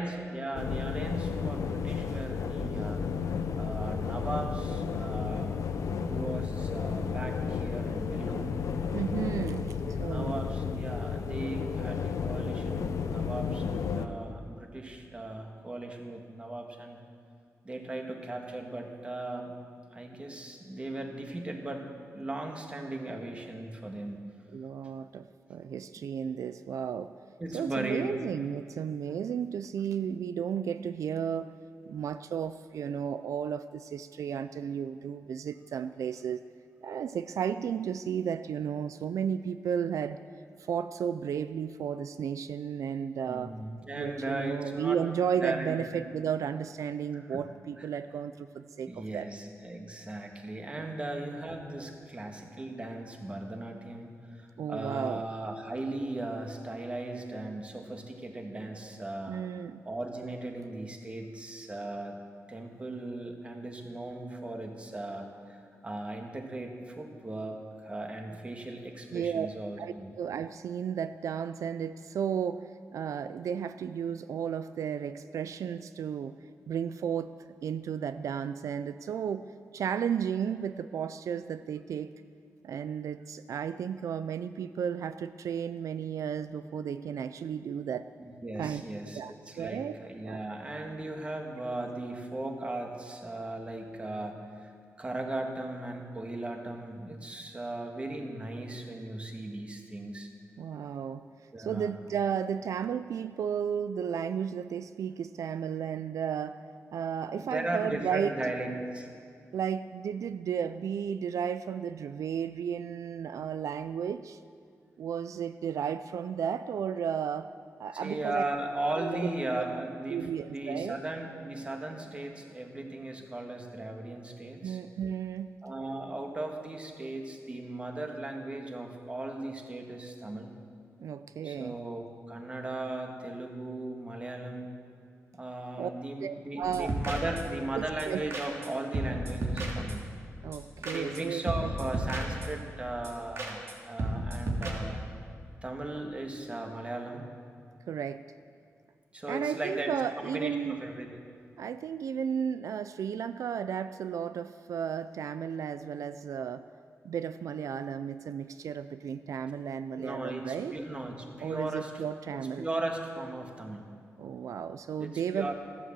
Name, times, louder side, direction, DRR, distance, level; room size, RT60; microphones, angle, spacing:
voice 1, 0.0-3.1 3.6-5.7 6.1-8.5 10.1-17.0 17.6-19.5 19.9-21.9 22.1-24.2 27.4-28.1 43.3-45.0 45.4-45.8 47.1-47.4 47.8-47.9 48.9-59.4 59.9-62.2 62.5-70.1 88.2-94.7 95.0-100.3 101.5-102.0 107.4-109.1 117.9-124.8 125.6-130.5 131.4-134.7 135.3-140.1 140.8-145.0 145.6-147.3 149.1-151.1 160.0-161.9 162.6-163.9 165.0-165.5, right 2 dB, 20° right, 2 dB, 1.8 m, -37 dB
sound 1, 0.5-14.1, left 6 dB, 85° left, 0.8 m, -32 dB
voice 2, 8.9-10.4 24.5-27.1 27.5-31.5 31.9-36.4 36.8-40.2 40.6-43.5 43.9-49.3 50.8-50.9 54.6-55.2 59.3-59.8 69.1-69.5 69.8-76.4 76.7-77.3 77.6-79.4 79.7-82.1 82.6-88.1 88.6-88.8 89.2-89.9 90.2-90.4 100.6-101.3 101.6-106.6 106.9-108.4 109.5-114.4 115.0-117.5 117.8-118.4 119.0-119.3 120.1-121.0 124.6-125.5 131.0-131.8 135.8-135.9 136.2-136.9 137.7-138.2 140.4-141.7 147.9-148.2 149.3-150.8 151.6-156.7 157.0-160.7 161.4-162.7 164.2-165.5, right 8 dB, 80° right, 12 dB, 0.4 m, -33 dB
sound 2, 136.6-137.7 138.0-138.1 138.3-138.7 138.9-140.2 140.5-140.6 140.8-141.2 141.5-142.7 143.0-143.1 143.4-143.7 144.0-144.7, right 1 dB, 55° right, 2.6 m, -33 dB
15.0 x 12.5 x 7.5 m, 2.3 s
wide cardioid pair, 150°, 5 cm